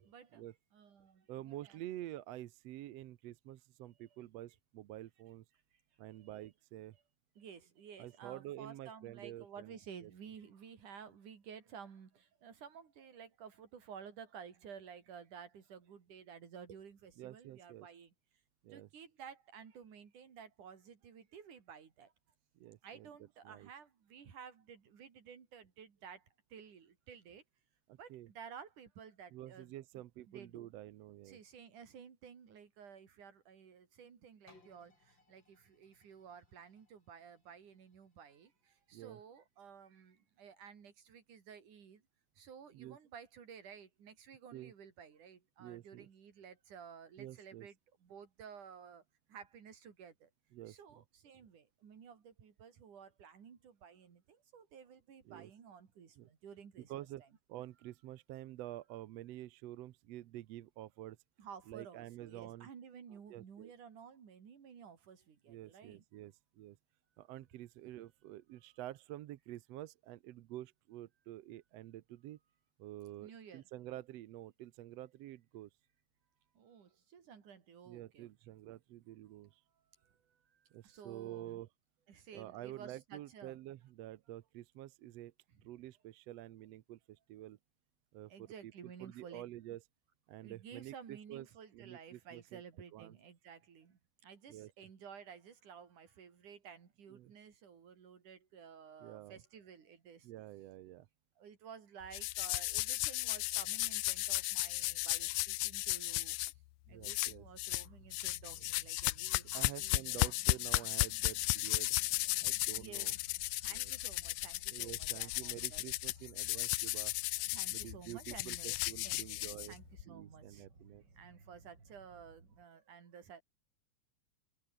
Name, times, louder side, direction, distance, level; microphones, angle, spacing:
voice 1, 0.0-0.4 0.7-1.8 6.3-6.4 7.4-12.1 12.4-18.1 18.7-22.1 22.8-26.2 26.5-27.4 28.0-28.1 28.3-30.7 31.3-34.9 35.3-38.5 38.9-42.0 42.4-47.7 48.0-49.0 49.3-50.3 50.7-54.2 54.5-57.3 61.4-66.0 73.2-73.6 76.6-78.3 80.8-81.6 82.1-83.6 88.3-89.5 90.4-93.9 94.2-100.2 101.4-106.4 106.9-110.3 112.8-113.2 113.6-115.9 117.5-118.8 119.0-120.6 121.2-123.4, right 7 dB, 85° right, 4.6 m, -54 dB
voice 2, 1.3-5.4 6.0-6.9 8.0-10.1 17.2-17.9 18.6-18.9 22.6-23.1 23.4-23.7 27.9-28.3 29.3-31.4 38.9-39.2 42.7-43.0 44.5-44.7 45.6-46.1 47.2-47.7 50.5-50.8 55.3-55.5 56.2-56.3 56.9-57.2 57.5-61.2 61.7-62.7 63.1-63.7 65.5-66.8 67.2-72.4 72.8-75.7 77.9-79.6 80.7-81.7 82.3-85.3 85.6-87.6 88.1-88.7 89.0-89.8 90.3-91.5 91.7-92.6 92.9-93.2 94.5-94.7 97.1-97.3 99.0-99.4 100.2-101.1 106.9-107.4 109.5-112.0 112.4-113.1 113.7-113.9 114.7-117.1 117.7-119.8 120.1-121.0, right 14 dB, 70° right, 1.7 m, -48 dB
sound 1, 34.5-40.2 40.8-40.9, left 3 dB, 35° left, 6.2 m, -70 dB
sound 2, 102.1-106.5 107.0-107.9 108.1-120.0, left 20 dB, 85° left, 2.0 m, -35 dB
sound 3, 107.2-122.7, right 3 dB, 35° right, 4.8 m, -61 dB
omnidirectional pair, 3.5 m